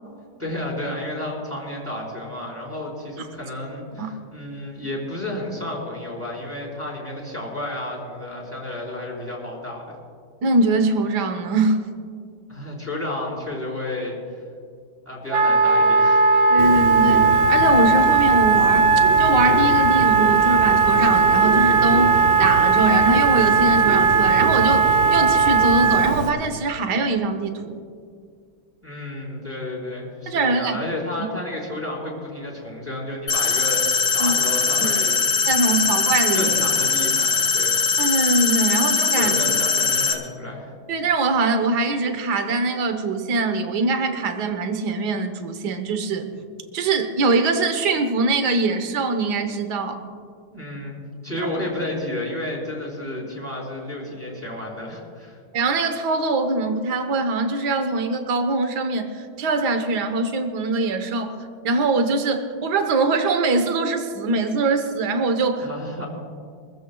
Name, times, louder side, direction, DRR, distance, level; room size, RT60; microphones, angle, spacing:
voice 1, 0.4-9.9 12.5-14.4 15.0-16.3 28.8-35.2 35.5-35.9 36.3-37.8 39.2-40.7 50.5-55.4 65.6-66.1, left 1 dB, 5° right, -4 dB, 4.2 m, -31 dB
voice 2, 10.4-11.8 16.5-24.8 25.1-27.8 30.3-30.8 34.2-34.3 35.5-36.5 38.0-39.3 40.9-46.3 46.7-50.0 51.4-51.5 55.5-65.7, right 3 dB, 55° right, 7 dB, 1.6 m, -22 dB
Wind instrument woodwind instrument, 15.3-26.1, right 4 dB, 70° right, 1.5 m, -17 dB
Bird, 16.6-26.3, right 6 dB, 85° right, 1.8 m, -28 dB
sound 1, 33.3-40.1, left 5 dB, 50° left, 2.1 m, -21 dB
25.0 x 14.5 x 2.3 m, 2.2 s
omnidirectional pair, 2.3 m